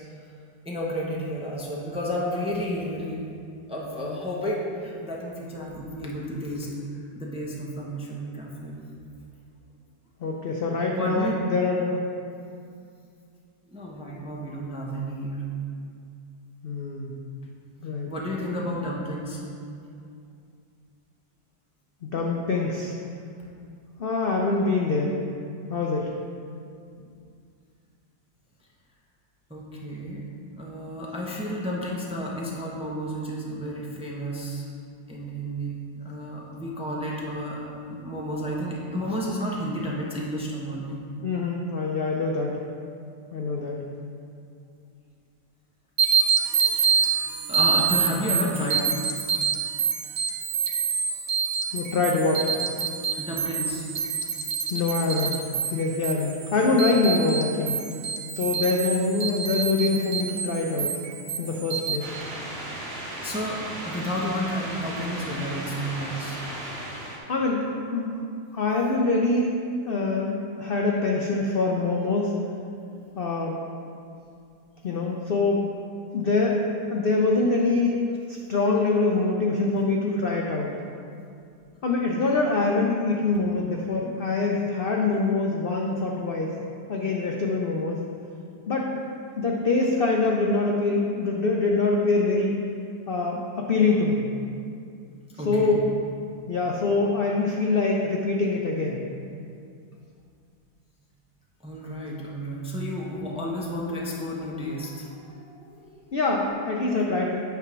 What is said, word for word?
inaugurated here as well, because I'm really, really uh, uh, hoping that in future I will be able to taste the taste of Rameshwaram Cafe. Okay, so right now there. No, right now we don't have any. Hmm, right. What do you think about dumplings? Dumplings. Ah, I haven't been there. How's it? Okay. Uh, I feel dumplings the is called momos, which is very famous in Hindi. Uh, we call it uh, momos. I think momos is not Hindi term; it's English term only. Mm-hmm. Uh, yeah, I know that. I know that. Uh, so have you ever tried You tried what? dumplings? No, I haven't. Seriously, I haven't. I don't like momos actually. So there's no, there's no reason for me to try it out in the first place. So without even trying, how can you say that it's momos? I mean, I haven't really uh, had a penchant for momos. Uh, you know, so there there wasn't any strong level of motivation for me to try it out. I mean, it's not that I haven't eaten momos before. I've had momos once or twice. Again, vegetable momos. But the taste kind of did not appeal, did, did not appear very uh, appealing to me. Okay. So, yeah, so I don't feel like repeating it again. All right, all right. So you always want to explore new tastes. Yeah, at least I tried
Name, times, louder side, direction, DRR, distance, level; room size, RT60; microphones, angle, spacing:
voice 1, 0.6-3.2 3.7-6.8 7.1-8.8 10.8-11.4 13.7-15.4 18.1-19.4 29.5-30.3 30.6-34.7 35.1-37.6 37.9-41.0 46.4-48.9 53.2-53.8 58.9-59.2 63.2-66.4 72.9-73.0 95.4-95.8 101.6-106.0, equal, 5° right, -4 dB, 0.6 m, -32 dB
voice 2, 10.2-12.0 16.6-17.1 17.8-18.1 22.0-22.9 24.0-25.2 25.7-26.1 41.2-42.6 43.3-43.8 51.7-52.5 54.7-55.4 55.7-57.8 58.3-61.0 61.4-62.1 66.2-66.3 67.3-68.1 68.5-72.3 73.2-73.6 74.8-75.6 76.1-78.0 78.3-80.7 81.8-86.6 86.9-88.0 88.7-88.9 89.4-92.5 93.1-94.3 95.4-95.8 96.5-99.0 106.1-107.4, left 3 dB, 60° left, -1 dB, 0.6 m, -24 dB
sound 1, 46.0-62.0, right 6 dB, 70° right, 1.3 m, -27 dB
sound 2, 62.0-67.2, right 1 dB, 40° right, 1.5 m, -36 dB
9.1 x 3.5 x 5.9 m, 2.4 s
omnidirectional pair, 1.7 m